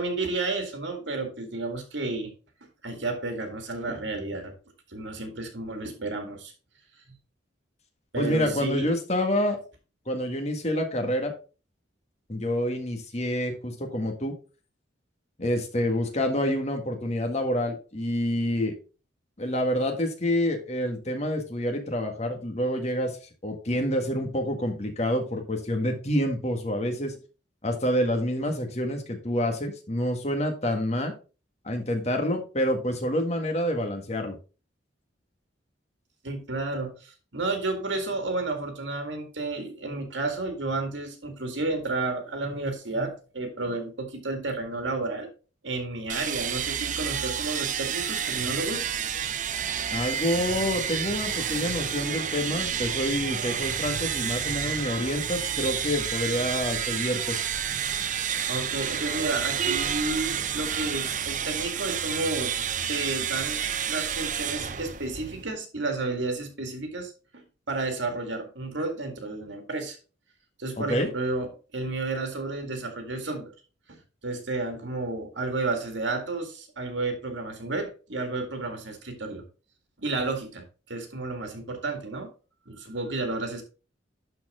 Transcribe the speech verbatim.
también diría eso, ¿no? Pero pues digamos que hay que apegarnos a la realidad, porque pues, no siempre es como lo esperamos. Pues Pero mira, sí, cuando yo estaba, cuando yo inicié la carrera, yo inicié justo como tú, este, buscando ahí una oportunidad laboral y la verdad es que el tema de estudiar y trabajar luego llegas o tiende a ser un poco complicado por cuestión de tiempos o a veces hasta de las mismas acciones que tú haces. No suena tan mal a intentarlo, pero pues solo es manera de balancearlo. sí, claro. No, yo por eso, o bueno, afortunadamente en mi caso, yo antes inclusive de entrar a la universidad, eh, probé un poquito el terreno laboral en mi área. No sé si conoces como los técnicos, tecnólogos. Algo, tengo una pequeña noción del tema, te soy, te soy franco, si más o menos me orientas, creo que podría servirte. Ok, pues mira, aquí lo que es el técnico es como te dan las funciones específicas y las habilidades específicas para desarrollar un rol dentro de una empresa. Entonces, por Ok, ejemplo, el mío era sobre el desarrollo de software. Entonces te dan como algo de bases de datos, algo de programación web y algo de programación de escritorio. Y la lógica, que es como lo más importante, ¿no? Supongo que ya lo habrás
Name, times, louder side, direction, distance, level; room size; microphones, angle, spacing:
voice 1, 0.0-2.3 2.8-4.5 4.9-6.5 8.1-8.9 23.7-23.8 36.2-45.3 45.6-48.9 58.5-62.5 62.9-70.0 70.6-73.5 73.9-79.4 80.0-82.3 82.7-83.6, right 2 dB, 70° right, 2.0 m, -32 dB
voice 2, 8.2-9.6 10.1-11.3 12.3-14.3 15.4-18.8 19.4-23.2 23.4-27.1 27.6-31.1 31.6-34.4 49.9-57.3 70.8-71.1, left 1 dB, 35° left, 1.7 m, -27 dB
sound 1, 46.1-65.6, right 8 dB, 40° right, 0.6 m, -30 dB
11.5 x 4.5 x 3.6 m
head